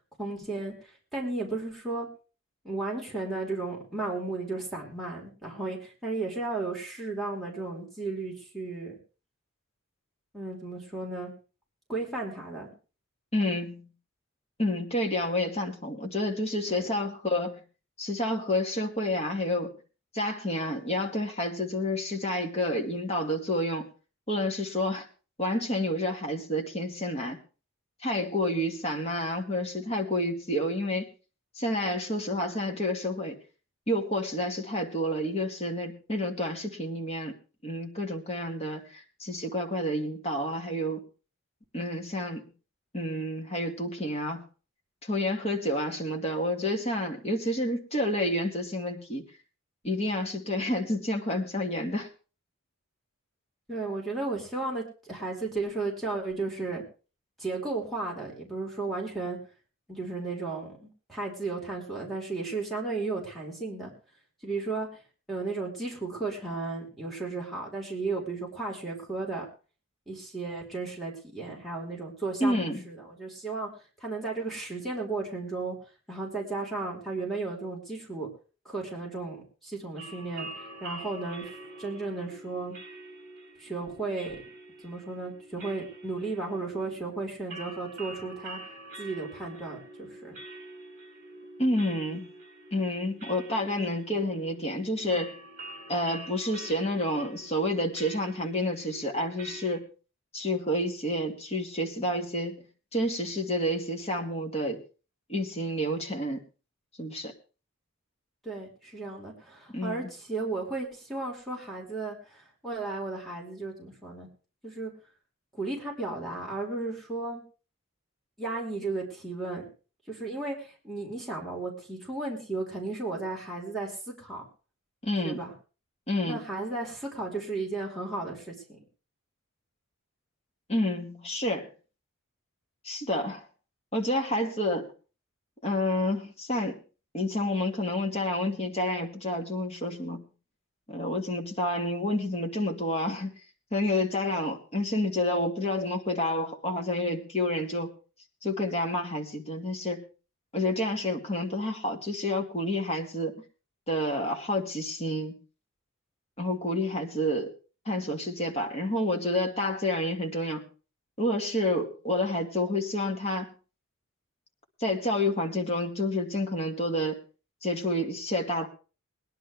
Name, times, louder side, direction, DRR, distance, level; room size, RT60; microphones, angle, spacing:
voice 1, 0.2-2.1 2.6-9.0 10.3-11.3 11.9-12.7 16.7-16.9 53.7-56.8 57.4-59.4 59.9-63.9 64.4-64.9 65.3-69.4 70.1-73.7 74.0-75.8 76.1-78.3 78.6-80.5 80.8-81.4 81.8-82.8 83.6-84.4 84.8-88.6 89.0-90.4 108.4-114.3 114.6-114.9 115.5-117.4 118.4-119.6 120.1-124.5 125.2-125.5 126.2-128.8, right 3 dB, ahead, -2 dB, 4.5 m, -34 dB
voice 2, 13.3-13.9 14.6-17.6 18.0-19.8 20.1-23.9 24.3-25.1 25.4-27.4 28.0-31.1 31.6-33.4 33.9-37.4 37.6-41.0 41.7-42.5 42.9-44.4 45.0-49.2 49.8-52.1 72.4-72.8 91.6-92.3 92.7-95.4 95.9-99.9 100.3-102.7 102.9-104.8 105.3-106.4 107.0-107.3 109.7-110.1 125.0-125.4 126.1-126.4 130.7-131.7 132.8-133.5 133.9-134.9 135.6-136.8 137.1-140.3 140.9-143.3 143.7-147.9 148.4-150.0 150.5-153.4 153.9-155.4 156.4-157.5 157.9-160.7 161.2-163.5 164.8-167.2 167.6-168.7, left 1 dB, 30° left, 2 dB, 2.3 m, -29 dB
sound 1, 80.0-99.8, right 2 dB, 35° right, 7.3 m, -46 dB
21.0 x 11.5 x 3.5 m, 0.35 s
head